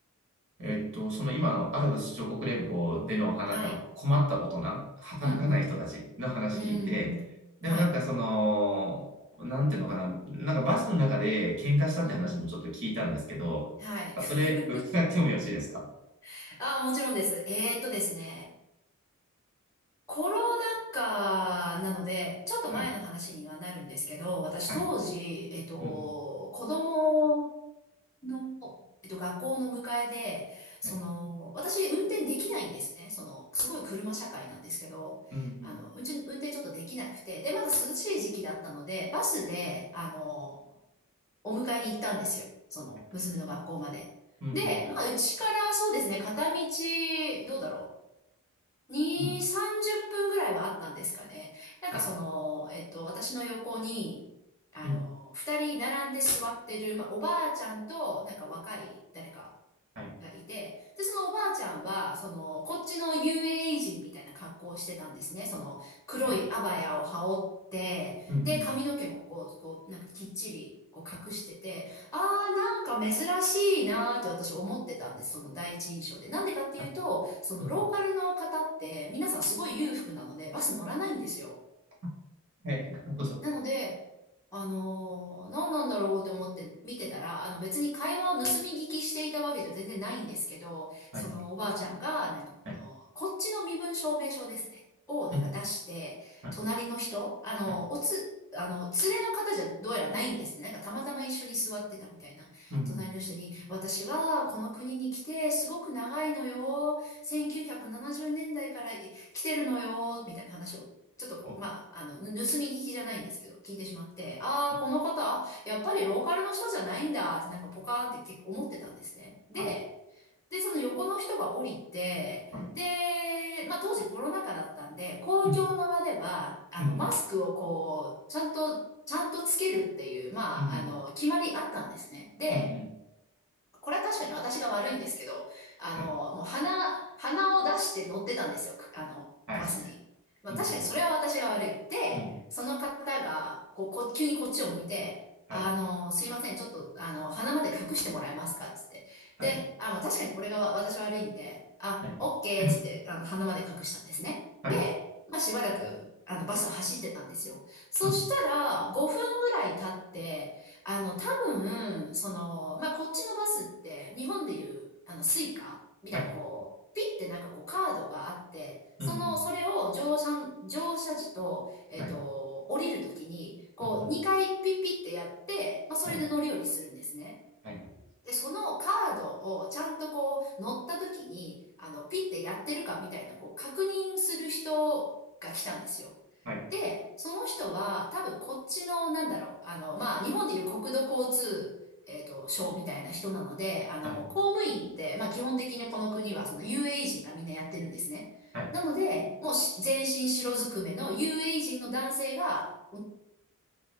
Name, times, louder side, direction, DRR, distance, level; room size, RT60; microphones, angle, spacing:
voice 1, 0.6-7.1 7.6-9.1 9.4-13.7 14.2-15.9 22.7-22.8 24.7-24.8 25.8-26.1 30.8-30.9 35.3-35.8 44.4-44.8 49.2-49.3 51.9-52.0 54.8-55.1 60.0-60.1 66.2-66.3 68.3-68.7 77.6-77.8 82.6-83.4 91.1-91.3 92.7-92.8 95.3-95.4 96.4-96.6 97.7-97.8 102.7-103.1 119.6-119.7 122.5-122.6 125.4-125.5 126.8-127.0 130.5-130.9 132.5-132.9 136.0-136.1 139.5-139.7 140.5-140.7 142.1-142.3 145.5-145.6 149.4-149.6 152.0-152.2 152.6-152.8 154.6-154.8 158.0-158.2 166.1-166.3 169.0-169.4 172.0-172.2 173.8-174.1 176.0-176.2 177.6-177.8 186.4-186.6 194.0-194.2 198.5-198.7, left 1 dB, 60° right, -3 dB, 0.9 m, -31 dB
voice 2, 5.2-5.9 6.5-7.3 7.6-7.9 12.0-12.4 13.8-14.9 16.2-18.5 20.1-27.5 28.2-28.8 29.0-40.6 41.4-44.1 44.5-47.9 48.9-54.3 54.7-59.5 60.2-81.6 83.4-84.0 84.5-94.8 95.1-110.9 111.2-119.9 120.1-120.2 120.5-132.7 133.8-140.0 140.4-145.2 145.5-155.0 155.3-168.8 169.1-177.4 178.2-186.1 186.7-191.7 192.1-203.0, left 1 dB, 15° left, -4 dB, 0.6 m, -33 dB
2.2 x 2.2 x 3.0 m, 0.90 s
head